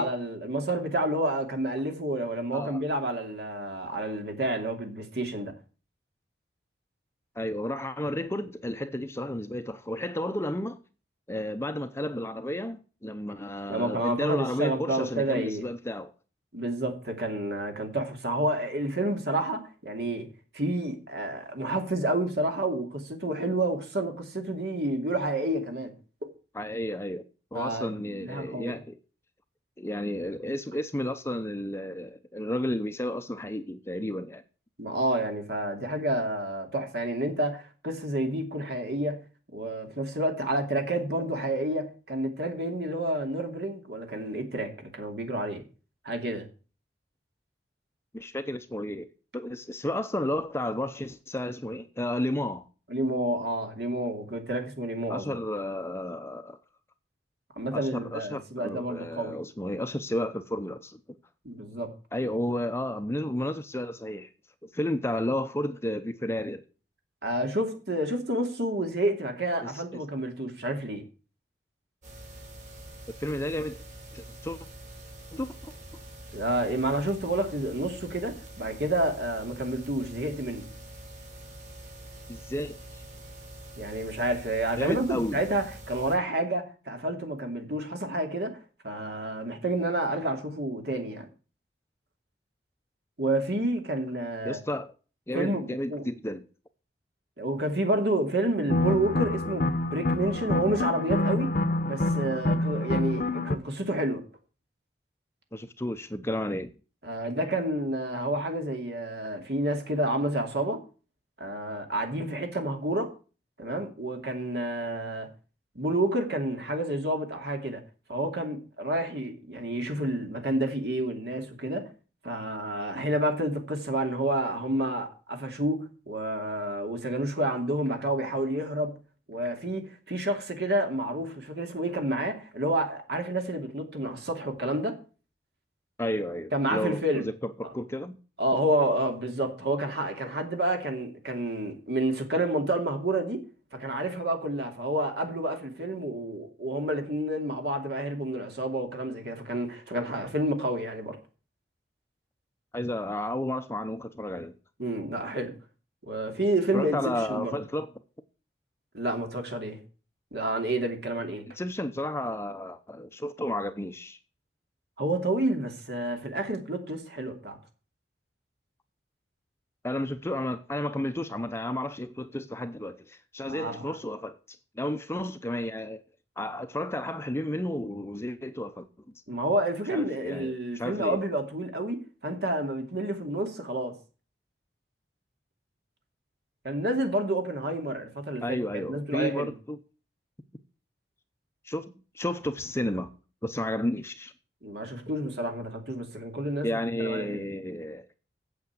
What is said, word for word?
على المسار بتاعه اللي هو كان مألفه لما هو كان اه بيلعب على ال- على البتاع اللي هو بالبلاي ستيشن ده. ايوه، راح عمل ريكورد. الحته دي بصراحه بالنسبه لي تحفه. والحته برضو لما آه بعد ما اتقلب بالعربيه، لما لما كان آه اداله فقد العربيه الشغف بقى البورشه عشان وابتدى يكمل السباق ي... بتاعه. بالظبط، كان كان تحفه بصراحه. هو الفيلم بصراحه يعني في آه، محفز قوي بصراحه، وقصته حلوه، وخصوصا ان قصته دي بيقولوا حقيقيه كمان. حقيقيه، ايوه. هو اصلا فدي حاجه قويه. ي- يعني اسم اسم اصلا ال- الراجل اللي بيسابق اصلا حقيقي تقريبا يعني. ما اه يعني فدي حاجه تحفه، يعني ان انت قصه زي دي تكون حقيقيه، وفي نفس الوقت على تراكات برضو حقيقيه. كان التراك باين اللي هو نوربرينج، ولا كان ايه التراك اللي كانوا بيجروا عليه، حاجه كده. مش فاكر اسمه ايه، بس السباق اصلا اللي هو بتاع اربعة وعشرين ساعه اسمه ايه؟ آه ليمون. ليمو، اه ليمو، كان التراك اسمه ليمو اشهر اظن. آه عامه اشهر اشهر السباق ده برضو آه قوي. اسمه ايه، اشهر سباق في الفورمولا اصلا. بالظبط. ايوه، هو اه بالنسبه بالمناسبه السباق ده صحيح. الفيلم بتاع اللي هو فورد في فيراري. آه شفت شفت نصه وزهقت، بعد كده اس- قفلته ما اس- كملتوش، مش عارف ليه. الفيلم ده جامد. شفته. آه ما انا شفت بقولك نصه كده، بعد كده آه ما كملتوش، زهقت منه. ازاي؟ يعني مش عارف، يعني غالبا جامد كنت قوي. ساعتها كان ورايا حاجه فقفلته ما كملتوش، حصل حاجه كده، فمحتاج ان انا ارجع اشوفه تاني يعني. وفي كان يا آه، اسطى، جامد فيلم، جامد جدا. وكان في برضو فيلم البول ووكر اسمه بريك منشن. هو مش عربيات قوي، بس آه، يعني كانت قصته حلوه. ما شفتوش، بيتكلم عن ايه؟ آه، ده كان آه، هو حاجه زي آه، في ناس كده عامله زي عصابه، آه، قاعدين في حته مهجوره، تمام. وكان آه، بول ووكر كان حاجه زي ضابط او حاجه كده، فهو كان رايح ي- يعني يشوف المكان ده فيه ايه والناس وكده. فهنا بقى ابتدت القصه بقى، ان هو هم قفشوه و- وسجنوه شويه عندهم، بعد كده هو بيحاول يهرب. وفي في شخص كده معروف مش فاكر اسمه ايه كان معاه، اللي هو عارف الناس اللي بتنط من على السطح والكلام ده، ايوه، ايوه، كان معاه اللي في هو زي الفيلم. باركور كده. اه هو اه بالظبط، هو كان حق كان حد بقى، كان كان من سكان المنطقه المهجوره دي، فكان عارفها بقى كلها، فهو قابله بقى في الفيلم و... وهما الاثنين مع بعض بقى هربوا من العصابه وكلام زي كده. فكان فكان ح- فيلم قوي يعني برضه. عايز أ- اول مره اسمع عنه، ممكن اتفرج عليه. امم لا حلو. وفي فيلم اتفرجت انسبشن على فايت برضه. كلاب. لا ما اتفرجش عليه. ده عن ايه؟ ده بيتكلم عن ايه؟ انسبشن بصراحه شفته وما عجبنيش. هو طويل، بس آه، في الاخر البلوت تويست حلوه بتاعته. انا ما شفته، انا انا ما كملتوش عامه يعني. انا ما اعرفش ايه بلوت تويست لحد دلوقتي، عشان زهقت في آه. نصه وقفلت. لو مش في نصه كمان يعني. ع- اتفرجت على حبه حلوين منه وزهقت وقفلت. ما هو مش الفكره ان عارف يعني، مش عارف الفيلم اوقات ليه. بيبقى طويل قوي، فانت لما بتمل في النص خلاص. كان نازل برضو اوبنهايمر الفترة اللي فاتت، ايوه، كانت الناس ايوه، بتقول في عليه حلو. برضه. شفت شفته في السينما بس ما عجبنيش. ما شفتوش بصراحة، ما دخلتوش، بس كان كل الناس يعني. بتتكلم عليه حلو.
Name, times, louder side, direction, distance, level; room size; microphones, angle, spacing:
voice 1, 0.0-5.5 13.7-15.7 16.5-20.3 20.5-25.9 26.2-26.3 27.5-28.8 34.8-39.2 39.5-45.6 46.0-46.5 52.9-55.4 57.6-59.4 61.4-61.9 67.2-71.0 76.3-80.7 83.8-88.6 88.8-91.3 93.2-94.6 95.3-96.1 97.4-101.5 101.8-104.2 107.0-110.8 111.4-113.1 113.6-115.3 115.7-117.8 118.1-121.9 122.2-128.9 129.3-135.0 136.5-137.3 138.4-143.4 143.7-151.2 154.8-155.5 156.0-157.5 158.9-159.8 160.3-161.5 165.0-167.6 173.5-173.9 179.3-183.9 186.6-189.5 194.6-196.7 197.0-197.4, right 1 dB, 70° right, 2.7 m, -29 dB
voice 2, 2.5-2.8 7.4-10.8 11.3-16.1 26.5-29.0 29.8-34.4 48.1-49.1 49.3-52.7 55.1-56.6 57.7-61.0 62.1-64.3 64.6-66.6 69.6-70.0 73.2-73.8 74.1-74.6 75.3-75.7 82.3-83.0 84.8-85.4 94.4-94.9 95.3-96.4 105.5-106.7 136.0-138.2 152.7-154.5 156.7-157.9 161.6-164.2 169.8-176.0 176.4-178.9 179.9-181.2 188.4-189.8 191.6-193.1 193.4-194.3 196.6-198.1, left 1 dB, 15° left, 0.7 m, -32 dB
sound 1, 72.0-86.2, right 1 dB, 45° right, 4.0 m, -45 dB
sound 2, 98.6-103.6, left 1 dB, 50° left, 0.9 m, -27 dB
8.4 x 7.9 x 7.8 m
head